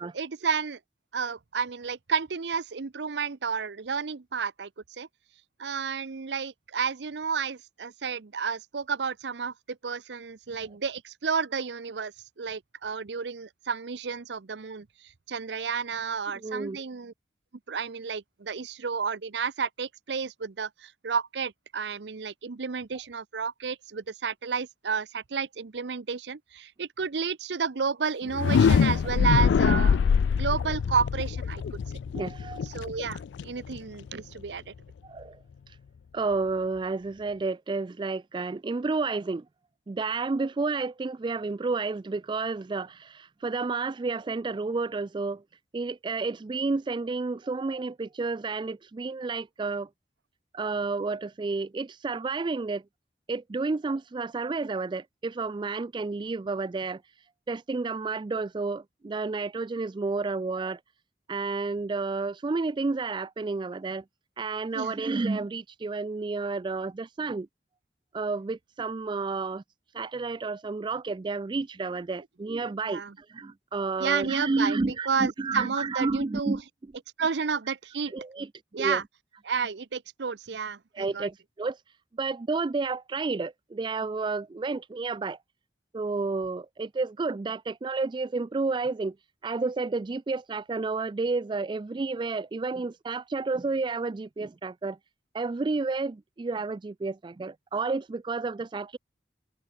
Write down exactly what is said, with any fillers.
It is an uh, I mean like continuous improvement or learning path, I could say. And like as you know, i s- uh, said uh, spoke about some of the persons like they explore the universe like uh, during some missions of the moon, Chandrayana or Mm. something. I mean like the ISRO or the NASA takes place with the rocket, I mean like implementation of rockets with the satellites uh, satellites implementation. It could leads to the global innovation as well as uh, global cooperation, I could say. Yes. So yeah, anything is to be added? Uh, as I said, it is like an improvising. Than before, I think we have improvised because uh, for the Mars we have sent a robot also. It, uh, it's been sending so many pictures and it's been like uh, uh, what to say, it's surviving it, it doing some sur- surveys over there if a man can live over there, testing the mud also, the nitrogen is more or what, and uh, so many things are happening over there. And Yeah. nowadays they have reached even near uh, the sun uh, with some uh, satellite or some rocket, they have reached over there nearby. Yeah. Yeah, uh, nearby because some of the due to explosion of that heat. it, Yeah. yes. Yeah, it explodes. Yeah, I It got it. explodes, but though they have tried, they have uh, went nearby. So it is good that technology is improvising. As I said, the G P S tracker nowadays uh, everywhere, even in Snapchat also you have a G P S tracker. Everywhere you have a G P S tracker. All it's because of the satellite.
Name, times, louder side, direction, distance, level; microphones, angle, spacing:
voice 1, 0.1-0.8 1.1-4.7 5.0-5.1 5.6-14.9 15.3-17.1 17.7-31.6 32.7-34.7 64.7-65.0 72.9-73.1 74.0-76.6 77.2-78.1 78.7-79.0 79.5-81.3, right 5 dB, 80° right, 0.7 m, -31 dB
voice 2, 16.3-16.8 32.1-32.7 35.0-35.4 36.1-39.5 39.9-45.4 45.7-49.9 50.5-52.8 53.3-57.0 57.5-60.8 61.3-64.0 64.4-67.5 68.1-69.6 69.9-76.6 78.1-78.5 78.8-79.0 80.9-81.8 82.2-85.4 85.9-89.2 89.4-95.0 95.3-99.0, right 3 dB, 25° right, 0.3 m, -31 dB
sound 1, 28.2-34.1, left 6 dB, 90° left, 0.3 m, -24 dB
head